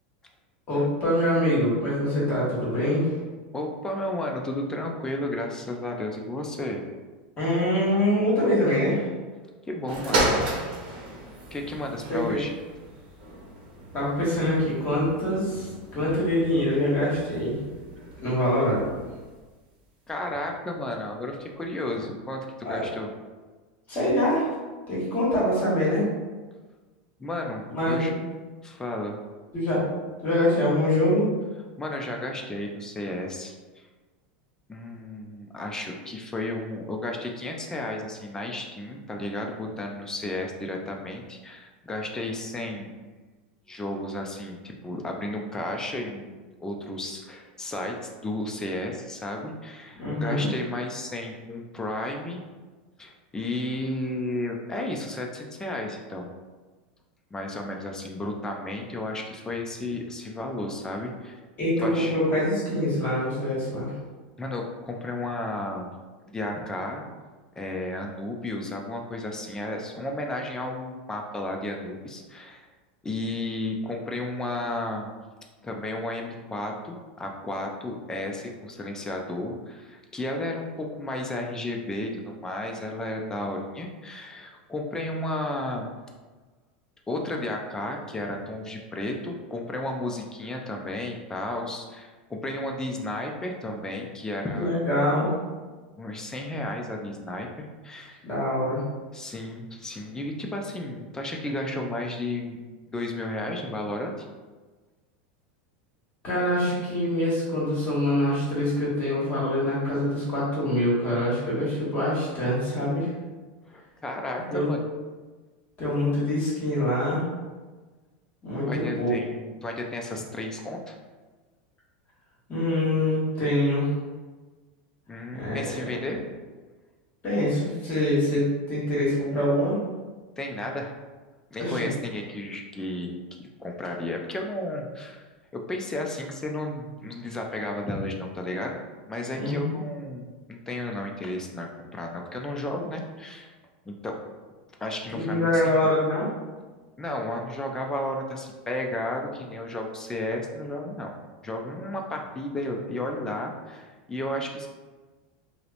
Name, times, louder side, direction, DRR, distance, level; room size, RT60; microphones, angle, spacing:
voice 1, 0.7-3.1 7.4-9.0 12.1-12.4 13.9-17.6 18.2-18.8 22.6-22.9 23.9-24.5 24.9-26.1 27.7-28.1 29.5-29.8 30.2-31.3 50.0-50.5 61.6-63.9 94.5-95.3 98.2-98.8 106.2-113.1 114.5-114.7 115.8-117.2 118.4-119.1 122.5-123.9 125.3-126.2 127.2-129.8 131.6-131.9 139.3-139.7 145.1-146.3, left 1 dB, 35° left, -7 dB, 1.1 m, -25 dB
voice 2, 3.5-6.8 9.6-10.3 11.5-12.5 20.1-23.1 27.2-28.1 28.6-29.2 31.8-33.6 34.7-43.2 43.7-46.4 46.6-52.4 53.0-56.3 57.3-61.4 61.8-62.2 64.4-65.9 66.3-67.0 67.6-72.7 73.0-75.1 75.6-85.9 87.1-94.7 96.0-98.2 99.1-102.6 102.9-104.3 113.7-114.8 118.6-121.0 125.1-126.2 130.4-130.9 131.5-135.2 135.5-138.8 139.1-143.5 143.9-144.2 144.8-145.7 147.0-151.2 151.4-154.7, left 1 dB, 10° left, 1 dB, 0.3 m, -33 dB
sound 1, 9.9-19.4 20.1-20.2, right 1 dB, 75° right, 0.8 m, -34 dB
2.8 x 2.0 x 2.4 m, 1.3 s
supercardioid pair, 125°, 5 cm